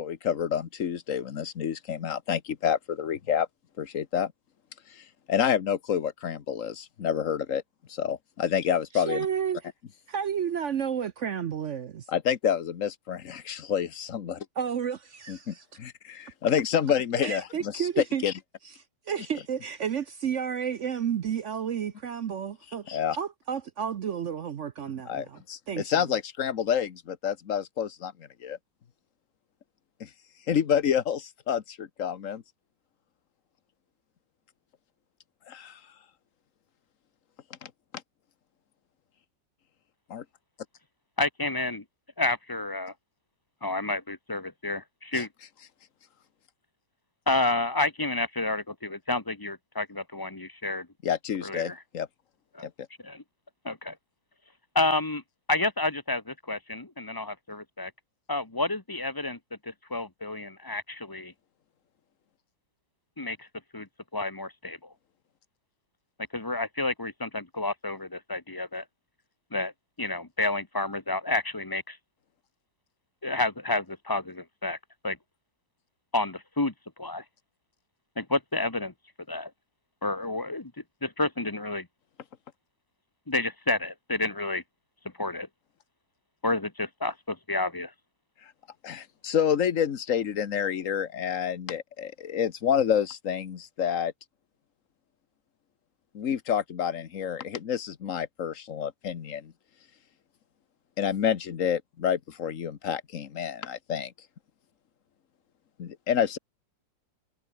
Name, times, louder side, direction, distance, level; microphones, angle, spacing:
voice 1, 0.0-3.5 3.8-4.3 5.0-7.6 7.9-9.3 12.1-14.4 15.3-17.9 18.2-18.3 22.9-23.2 25.1-28.1 28.4-28.6 30.0-30.1 30.5-32.4 35.5-35.8 37.6-37.7 40.1-40.2 45.1-45.2 51.0-52.1 52.6-52.7 88.8-94.1 96.1-99.5 101.0-104.1 105.8-106.4, left 8 dB, 50° left, 1.4 m, -28 dB
voice 2, 8.9-9.7 10.1-12.1 14.6-15.6 17.2-18.2 18.6-18.7 19.1-26.0, right 8 dB, 60° right, 0.8 m, -31 dB
voice 3, 41.2-41.8 42.2-42.9 43.6-45.3 47.3-50.9 51.4-51.8 52.5-52.7 53.0-53.2 53.6-53.9 54.7-55.2 55.5-57.9 58.3-59.4 59.6-61.3 63.2-63.5 63.7-64.9 66.3-68.8 69.5-69.7 70.0-72.0 73.2-74.8 75.0-75.2 76.1-76.7 77.0-77.2 78.2-78.9 79.3-79.5 80.0-80.7 81.0-81.9 83.3-84.6 85.2-85.5 86.4-87.9, left 2 dB, 15° left, 1.2 m, -30 dB
omnidirectional pair, 2.0 m